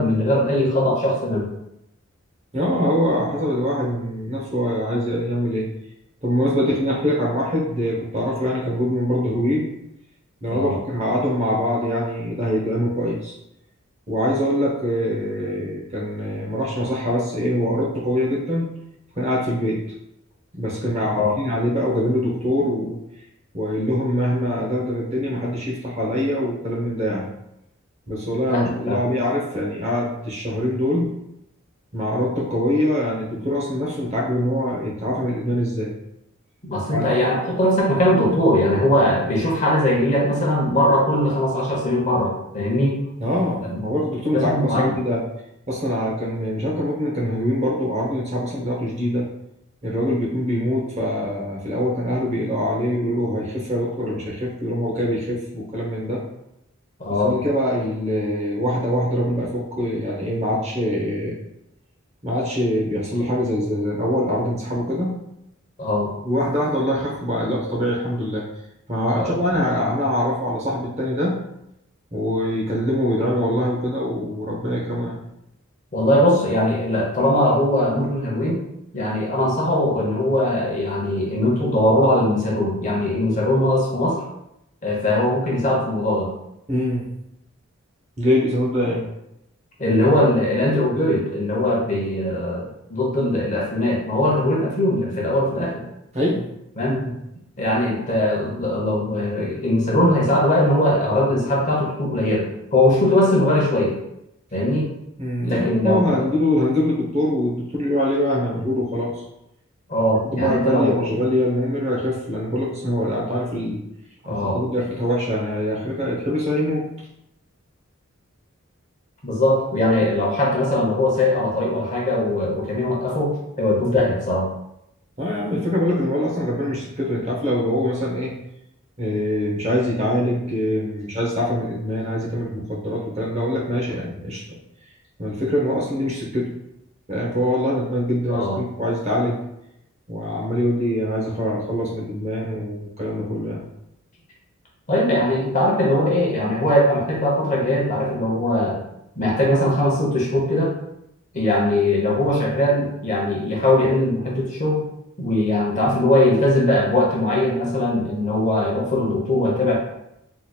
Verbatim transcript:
من غير أي خطأ شخصي منهم. اه، هو حسب الواحد نفسه هو عايز يعمل ايه. طب بالمناسبة دي خليني احكي لك عن واحد كنت اعرفه، يعني كان مدمن برضه هيروين. لما اه. بفكر هقعدهم مع بعض يعني ده هيدعمه كويس. وعايز اقول لك آه، كان آه، ما راحش مصحة، بس ايه هو ارادته قوية جدا. كان قاعد في البيت، بس كانوا اه. عارفين عليه بقى وجايبين له دكتور و... وقال لهم مهما دغدغ الدنيا محدش يفتح عليا والكلام من ده يعني. بس والله ما شاء فاهمك الله فاهم. عليه، عارف يعني قعد الشهرين دول مع إرادته القوية. يعني الدكتور أصلا نفسه متعجب إن هو يتعافى من الإدمان إزاي. بس انت يعني حط نفسك مكان الدكتور، يعني هو بيشوف حاله زي ديت مثلا مره كل خمستاشر سنين مره، فاهمني؟ آه، ما هو الدكتور لازم متعجب تكون أصلا معاه. كده. أصلا ع- كان مش عارف، كان ممكن كان هيروين برضه، وعرض الإسعاف أصلا بتاعته شديدة. الراجل بيكون بيموت، ففي الأول كان أهله بيقلقوا عليه ويقولوا له هيخف يا دكتور ولا مش هيخف، يقول لهم هو كده بيخف وكلام من ده. بس بعد اه. كده بقى ال- واحدة واحدة الراجل بقى يفك، يعني إيه، ما عادش ما عادش بيحصل له حاجة زي زي الأول، أعراض انسحاب وكده. اه. واحدة واحدة والله خف بقى، لا طبيعي الحمد لله. فإن شاء الله أنا أنا هعرفه على صاحبي التاني ده ويكلمه ويدعمه والله وكده، وربنا يكرمه. والله بص، يعني لا- طالما هو مدمن هيروين، يعني انا انصحه ان هو يعني ان انتوا تدوروا على الميثادون، يعني الميثادون ناقص في مصر. آه، فهو ممكن يساعد في الموضوع ده. امم ليه بيسبب ده ايه؟ اللي هو ال- الانتي اوبيويد، اللي هو بي آه، ضد ال- الافيونات، ما هو الهيروين افيون في الاول وفي الاخر. ايوه. تمام. يعني انت لو الميثادون هيساعده بقى ان هو اعراض الانسحاب بتاعته تكون قليله، هو مشكلته بس انه غالي شويه، فاهمني؟ امم لا، لكن هو لو هنجيب له هنجيب له الدكتور، والدكتور اللي يقول عليه بقى هنعمله له وخلاص. اه حتى يعني بقى انت غالية مش لو غالية، المهم إنه يخف، لأن بقول لك أصلا هو أنت عارف ال- الخطوات اه دي آخرتها وحشة، يعني هي آخرتها يتحبس يا يموت. بالظبط، يعني لو حد مثلا لو هو سايق على طريق ولا حاجه و- وكمين وقفه، هيودوه في داهيه بصراحه. اه يا عم، الفكرة بقول لك إن هو أصلا غالبا مش سكته. أنت عارف لو هو مثلا إيه، إيه، مش عايز يتعالج، إيه، مش عايز يتعافى من الإدمان، عايز يكمل في المخدرات والكلام ده، أقول لك ماشي يعني قشطة. ما الفكرة إن هو أصلا دي مش سكته. فاهم؟ فهو والله ندمان جدا وعايز اه. يخف وعايز يتعالج، وعمال يقول لي أنا عايز أخ- أخلص من الإدمان والكلام ده كله يعني. طيب يعني انت عارف اللي هو ايه، يعني هو هيبقى محتاج بقى الفتره الجايه، انت عارف اللي هو محتاج مثلا خمس ست شهور كده. يعني لو هو شغال يعني يحاول يقلل من حته الشغل، ويعني انت عارف اللي هو يلتزم بقى بوقت معين، مثلا ان هو يروح له الدكتور ويتابع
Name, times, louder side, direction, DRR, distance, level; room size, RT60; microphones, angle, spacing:
voice 1, 0.0-1.5 10.5-10.8 21.1-21.3 28.5-29.0 36.6-43.0 43.7-43.8 44.3-45.0 57.0-57.3 65.8-66.1 69.2-69.3 75.9-78.6 78.9-84.3 84.8-86.3 89.8-95.8 96.8-97.0 97.6-104.0 104.5-104.9 105.4-106.2 109.9-111.2 114.2-114.6 119.2-124.5 138.3-138.6 144.9-148.8 149.2-150.7 151.3-154.8 155.2-159.7, left 1 dB, 35° left, -2 dB, 0.8 m, -20 dB
voice 2, 2.5-5.7 6.2-9.7 10.4-13.3 14.1-18.7 19.1-19.8 20.5-23.0 23.5-27.3 28.1-31.1 31.9-35.9 36.9-37.0 43.2-45.2 45.7-49.3 49.8-56.2 57.2-61.4 62.2-65.2 66.2-68.5 68.9-71.4 72.1-75.2 86.7-87.1 88.2-89.0 96.1-96.5 96.9-97.1 105.2-109.2 110.2-113.8 114.2-116.8 123.8-124.0 125.2-128.3 129.0-134.4 135.2-136.5 137.1-139.4 140.1-143.7, equal, 30° right, -3 dB, 0.7 m, -23 dB
3.7 x 2.9 x 2.3 m, 0.82 s
head